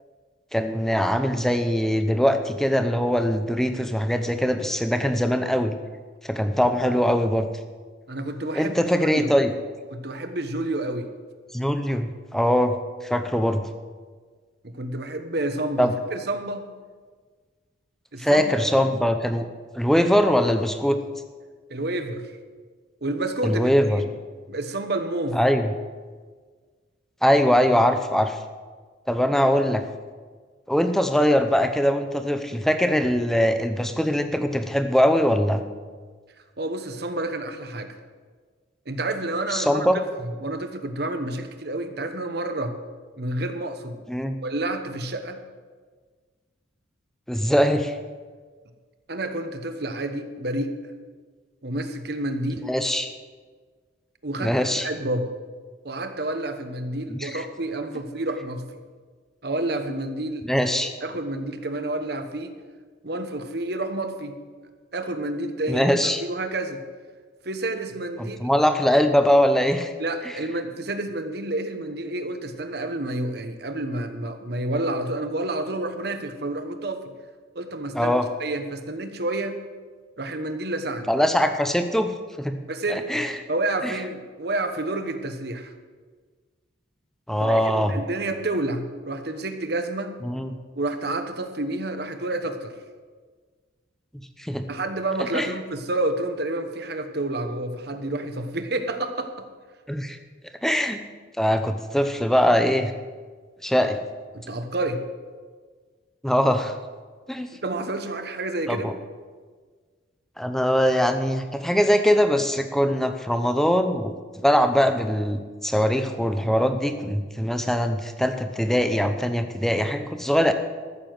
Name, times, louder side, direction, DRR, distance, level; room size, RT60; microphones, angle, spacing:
voice 1, 0.5-5.8 6.2-7.5 8.5-9.5 11.5-12.7 13.0-13.6 15.8-15.9 18.2-19.5 19.7-21.0 23.4-24.0 25.3-25.7 27.2-28.4 29.1-29.8 30.7-35.6 39.5-40.0 44.1-44.4 47.3-48.0 52.7-53.1 54.4-54.9 57.1-57.4 60.5-60.9 65.7-66.2 68.2-69.9 70.2-70.3 77.9-78.3 81.1-82.6 82.9-83.3 83.8-83.9 87.3-87.9 90.2-90.6 94.4-94.6 95.3-95.5 99.9-100.2 100.6-101.0 101.4-102.9 103.6-104.0 106.2-106.7 107.3-107.5 108.7-108.9 110.4-114.1 114.4-120.5, equal, ahead, 7 dB, 0.7 m, -22 dB
voice 2, 8.1-9.3 9.9-11.1 14.6-16.7 18.1-18.4 18.8-18.9 21.7-22.3 23.0-24.1 24.5-25.5 36.6-38.0 38.9-39.9 40.2-42.8 43.2-44.0 44.4-45.4 49.1-50.8 51.6-52.7 54.2-54.6 54.8-55.4 55.8-58.6 59.4-60.5 61.0-62.5 63.0-64.4 64.9-66.8 67.4-68.4 70.0-77.1 77.5-78.1 78.4-79.6 80.2-81.1 82.7-83.2 83.5-85.7 87.4-90.2 90.8-92.8 94.7-99.4 104.3-105.0 107.6-108.8, right 2 dB, 55° right, 8 dB, 1.1 m, -29 dB
14.0 x 6.9 x 7.8 m, 1.5 s
head